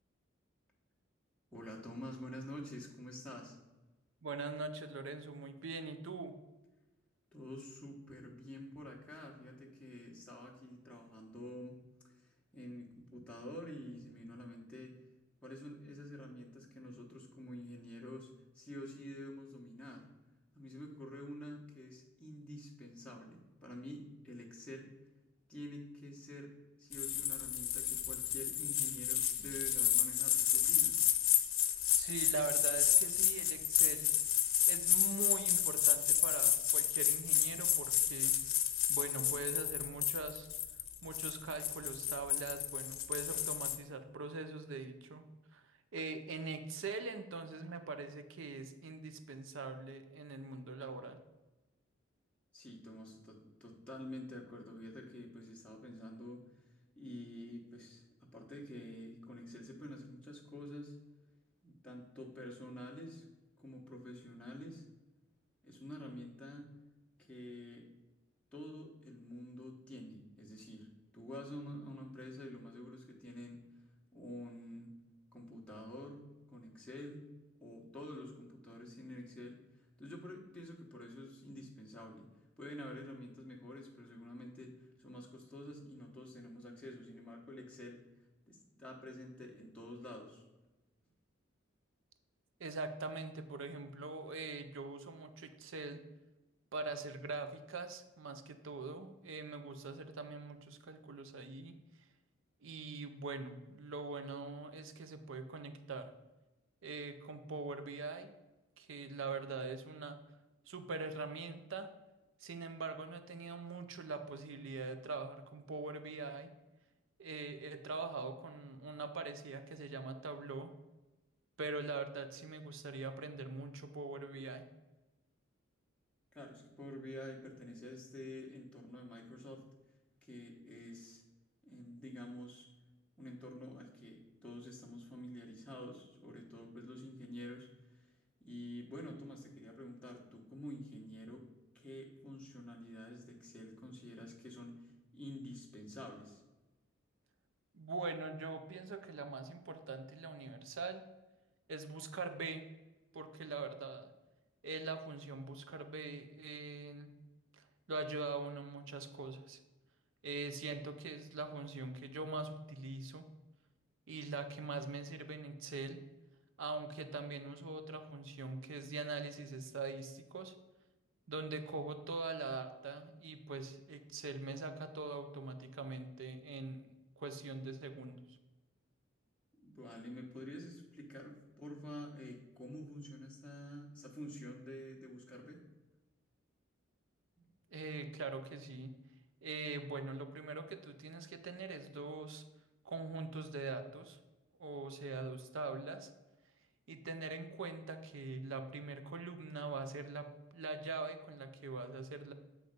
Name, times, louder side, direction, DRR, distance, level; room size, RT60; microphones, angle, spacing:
voice 1, 1.5-3.6 7.3-11.8 12.2-15.0 15.4-20.1 20.5-24.9 25.5-26.5 26.8-31.0 52.5-56.7 57.0-61.0 61.6-63.2 63.6-64.8 65.6-66.7 67.2-67.9 68.5-70.9 71.1-73.6 74.1-75.0 75.3-77.3 77.6-79.6 80.0-82.3 82.6-88.0 88.5-90.4 126.3-129.6 130.2-131.2 131.6-132.7 133.2-137.7 137.9-138.1 138.4-141.4 141.7-146.4 179.5-185.6, left 1 dB, 5° left, -3 dB, 1.0 m, -49 dB
voice 2, 4.2-6.3 31.9-34.1 34.7-38.4 38.9-40.5 41.0-45.2 45.5-45.6 45.9-51.2 92.6-96.0 96.7-101.7 102.6-106.1 106.8-108.3 108.8-110.2 110.7-111.9 112.4-116.5 117.2-120.7 121.6-124.7 147.7-151.0 151.7-152.6 153.1-154.1 154.6-157.1 157.9-159.6 160.2-163.3 164.1-166.0 166.6-170.5 171.3-176.9 177.2-178.4 187.7-188.9 189.4-192.4 192.8-194.2 194.6-196.1 196.9-202.3, right 3 dB, 70° right, 9 dB, 0.6 m, -43 dB
sound 1, 26.9-43.8, left 12 dB, 85° left, 0.6 m, -31 dB
7.8 x 3.2 x 5.1 m, 1.1 s
head